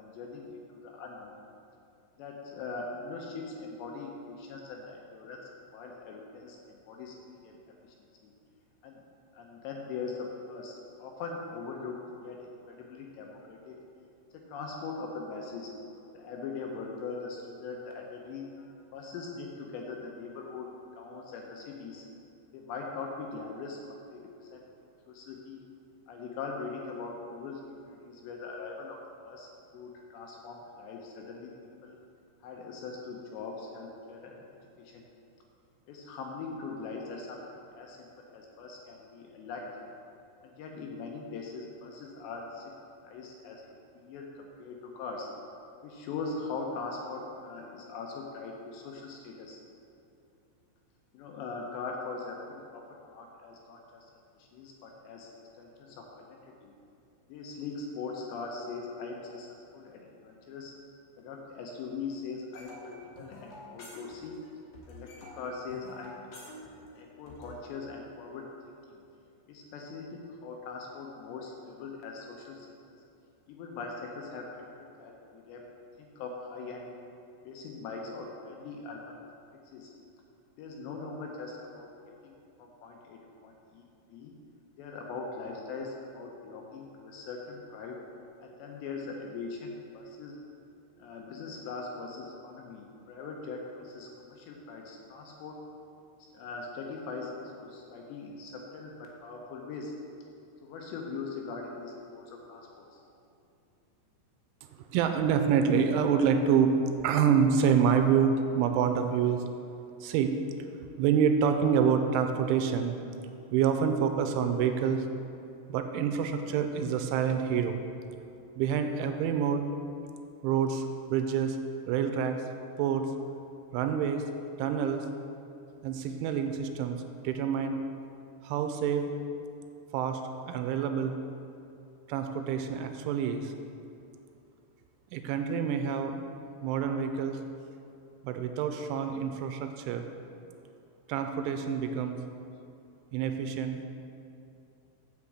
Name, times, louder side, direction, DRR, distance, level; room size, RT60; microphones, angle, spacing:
voice 1, 0.0-1.3 2.2-7.6 7.8-7.9 8.2-8.3 8.8-9.0 9.3-13.8 14.3-15.7 16.1-20.7 21.0-22.0 22.5-24.7 25.1-25.6 26.1-31.5 31.8-32.0 32.4-34.5 34.8-35.1 35.9-37.4 37.7-39.9 40.4-42.8 43.0-43.8 44.0-45.3 45.8-49.6 51.1-52.8 53.1-54.1 54.4-55.3 55.6-56.7 57.3-59.5 59.7-60.7 61.2-64.4 64.9-66.2 67.0-68.5 68.9-69.0 69.5-73.0 73.5-75.7 76.0-76.9 77.5-79.2 79.7-79.9 80.6-84.4 84.8-88.0 88.4-90.4 91.0-95.6 96.2-100.0 100.6-103.0, left 4 dB, 80° left, 0 dB, 2.7 m, -41 dB
sound 1, 62.5-64.5 64.7-67.5, left 1 dB, 60° left, 2.0 m, -48 dB
voice 2, 104.8-106.8 107.0-109.4 110.0-110.3 111.0-112.9 113.5-115.1 115.7-117.8 118.6-119.6 120.4-121.6 121.9-122.4 122.8-123.1 123.7-124.2 124.6-125.1 125.8-127.0 127.2-127.8 128.4-129.1 129.9-130.2 130.5-131.2 132.1-133.5 135.1-136.2 136.6-137.4 138.2-140.1 141.1-142.2 143.1-143.8, right 7 dB, 85° right, 7 dB, 2.9 m, -27 dB
8.0 x 6.1 x 7.2 m, 2.7 s
omnidirectional pair, 5.6 m